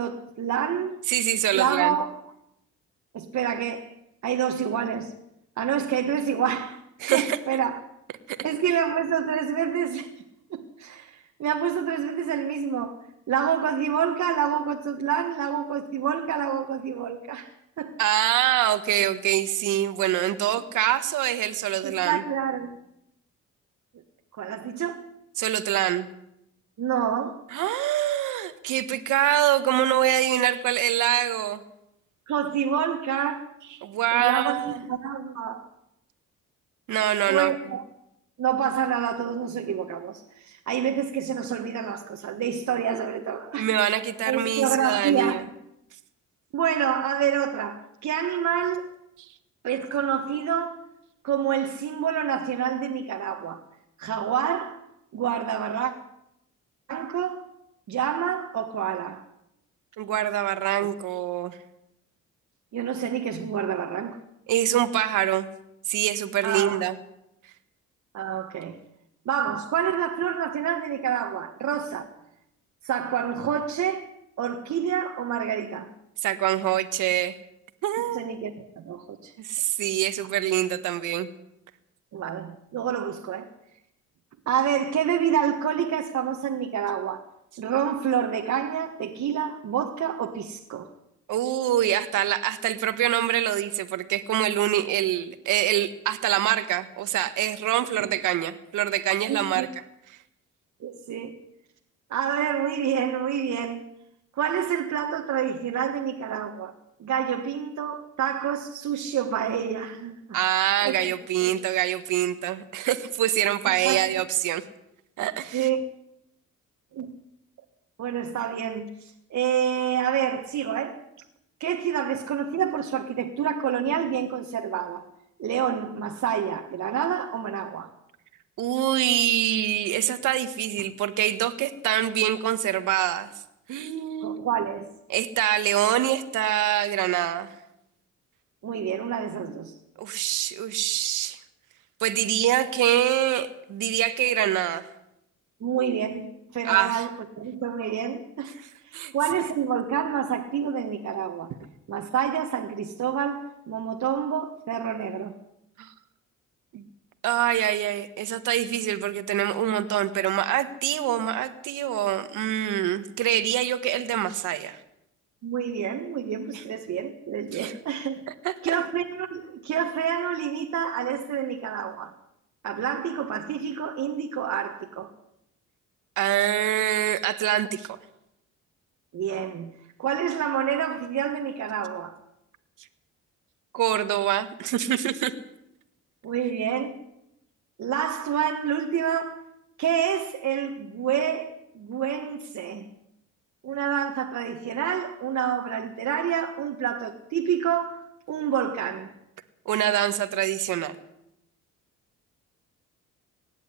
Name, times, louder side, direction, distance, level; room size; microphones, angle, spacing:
voice 1, 0.0-1.0 1.5-2.2 3.1-3.9 4.2-5.1 5.6-6.8 7.1-7.8 8.4-10.1 10.5-13.0 13.3-18.0 21.8-22.8 24.4-25.0 26.8-27.4 32.3-33.5 34.1-35.7 37.3-37.8 38.4-43.7 44.3-45.4 46.5-48.9 49.6-50.8 51.2-53.6 54.0-54.8 55.1-55.9 56.9-57.5 57.9-59.2 62.7-64.2 66.4-66.8 68.1-68.8 69.3-72.1 72.8-74.1 74.4-75.9 78.1-79.3 82.1-83.5 84.5-87.2 87.6-90.9 98.0-98.1 99.3-99.7 100.8-101.4 102.1-103.8 104.4-106.7 107.0-110.4 110.8-110.9 111.4-111.5 113.6-114.2 115.5-115.8 116.9-117.2 118.0-121.0 121.6-125.0 125.4-127.9 134.2-134.9 138.6-139.7 145.6-148.5 148.8-151.5 151.9-155.3 165.4-168.3 168.6-172.1 172.6-175.1 179.1-179.7 180.0-182.2 186.2-187.0 187.8-189.4 189.8-192.9 193.6-199.1, right 9 dB, 65° right, 1.8 m, -28 dB
voice 2, 1.1-1.9 7.0-7.4 8.3-8.4 18.0-22.2 25.4-26.1 27.5-31.6 33.8-34.8 36.9-37.5 43.6-45.4 60.0-61.6 64.5-65.5 65.9-67.0 76.2-77.4 77.8-78.2 79.4-81.3 91.3-99.7 110.3-114.6 115.2-115.7 128.6-133.3 133.7-134.5 135.1-137.5 140.0-141.4 142.0-144.9 146.6-147.0 148.9-149.1 155.8-155.9 156.7-156.9 157.2-164.8 166.5-166.6 167.5-167.7 168.4-168.8 176.2-178.0 183.7-185.3 199.7-201.0, right 12 dB, 85° right, 1.6 m, -25 dB
24.0 x 11.0 x 9.9 m
cardioid pair, 90°, 30 cm